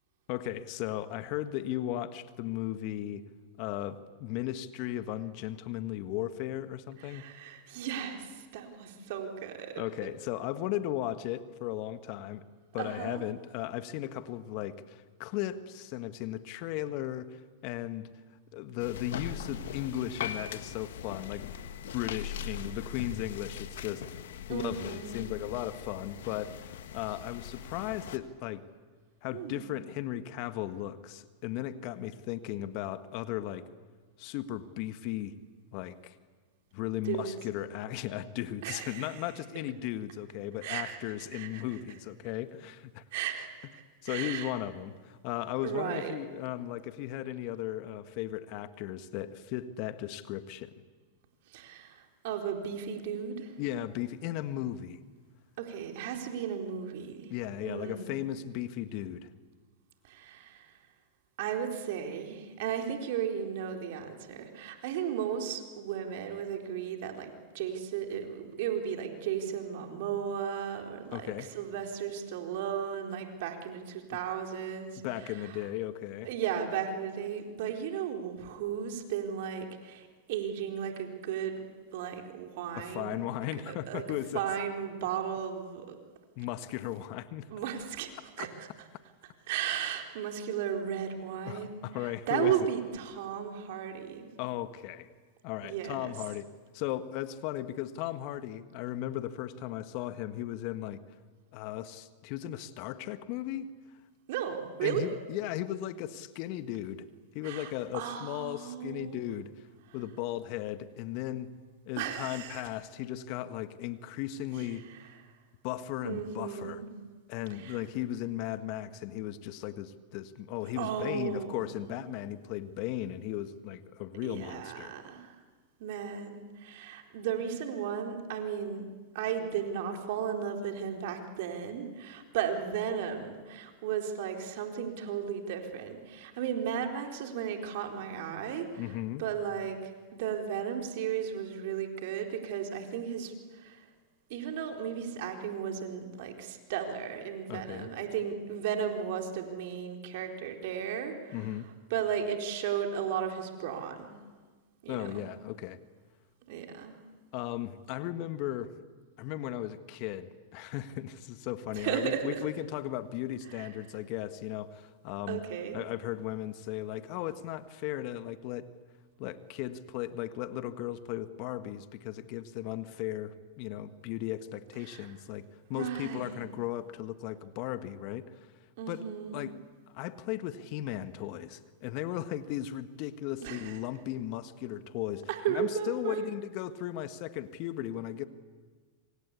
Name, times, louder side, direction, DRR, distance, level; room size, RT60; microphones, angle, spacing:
voice 1, 0.3-3.2 3.6-7.2 9.8-12.4 12.7-18.1 18.5-21.5 21.9-24.2 24.5-28.7 29.2-33.6 34.2-35.4 35.7-36.2 36.7-43.0 44.0-50.7 53.6-55.0 57.3-59.3 71.1-71.5 75.0-76.3 82.7-84.4 86.4-87.5 88.4-88.5 91.4-92.6 94.4-95.1 95.4-96.5 96.7-101.0 101.5-103.7 104.8-107.1 107.3-109.7 109.9-111.5 111.8-114.9 115.6-116.8 117.3-124.9 138.8-139.2 147.5-147.9 151.3-151.7 154.9-155.8 157.3-158.7 159.2-165.4 165.7-168.7 169.2-178.5 178.9-179.1 179.3-179.6 179.9-188.2, left 13 dB, 55° left, 11 dB, 1.6 m, -36 dB
voice 2, 7.0-10.1 12.8-13.2 24.5-25.3 29.3-29.6 37.0-37.4 38.6-39.1 40.6-41.0 41.3-41.6 43.1-44.5 45.6-46.1 51.5-53.5 55.6-57.3 57.6-58.3 60.0-60.7 61.4-75.0 75.3-75.4 76.2-83.2 83.7-84.0 84.3-86.0 87.5-88.1 88.4-88.5 89.5-94.3 95.6-96.1 104.3-105.2 107.4-109.2 112.0-112.6 114.9-115.0 116.0-116.9 117.6-117.8 120.8-122.1 124.2-125.4 125.8-128.9 129.1-138.8 139.2-139.9 140.2-143.9 144.3-151.4 151.9-154.1 154.8-155.3 156.5-157.0 161.7-162.4 163.6-163.7 165.3-165.8 174.8-175.1 175.7-176.4 178.8-179.4 183.4-183.7 185.3-186.3, right 8 dB, 60° right, 3 dB, 4.1 m, -35 dB
sound 1, 18.8-28.2, left 8 dB, 70° left, 1.5 m, -40 dB
26.5 x 26.0 x 8.5 m, 1.4 s
hypercardioid pair, 100°, 0 cm